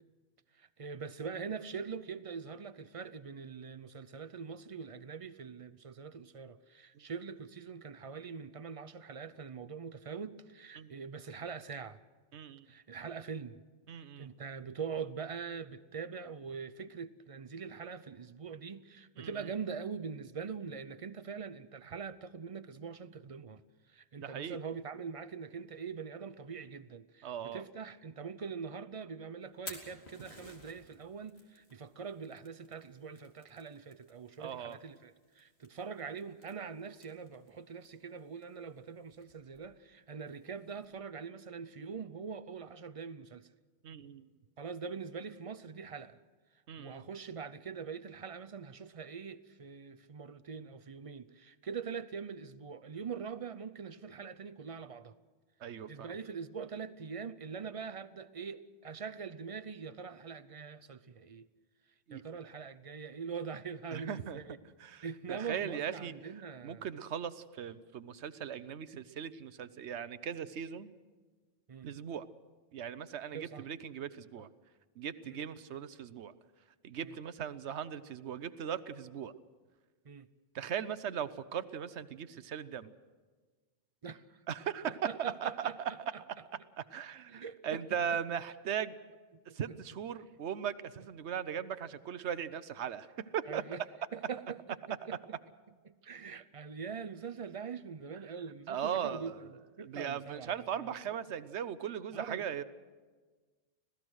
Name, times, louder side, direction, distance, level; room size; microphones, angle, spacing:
voice 1, 0.6-12.0 12.7-13.6 14.2-23.6 23.9-43.5 44.6-46.2 46.8-55.1 55.9-61.5 62.1-64.6 65.0-66.9 71.7-71.9 73.3-73.7 75.2-75.4 77.0-77.2 80.0-80.3 84.0-84.4 84.9-86.2 87.3-88.0 89.5-89.6 93.5-93.8 94.1-95.2 95.9-100.5 102.1-102.6, right 6 dB, 35° right, 0.6 m, -43 dB
voice 2, 12.3-12.7 13.9-14.3 19.2-19.3 24.2-24.6 27.2-27.6 34.4-34.8 43.8-44.3 46.7-47.0 55.6-56.2 62.1-62.2 63.9-64.4 64.8-66.1 66.6-70.9 71.8-72.2 72.7-74.5 75.0-76.3 76.8-79.3 80.5-82.9 84.5-86.1 86.8-88.9 89.5-93.1 93.3-93.6 98.7-99.4 99.8-102.6, right 8 dB, 80° right, 1.1 m, -38 dB
Fire, 29.4-40.8, left 2 dB, 65° left, 3.1 m, -56 dB
25.5 x 17.0 x 6.3 m
omnidirectional pair, 1.1 m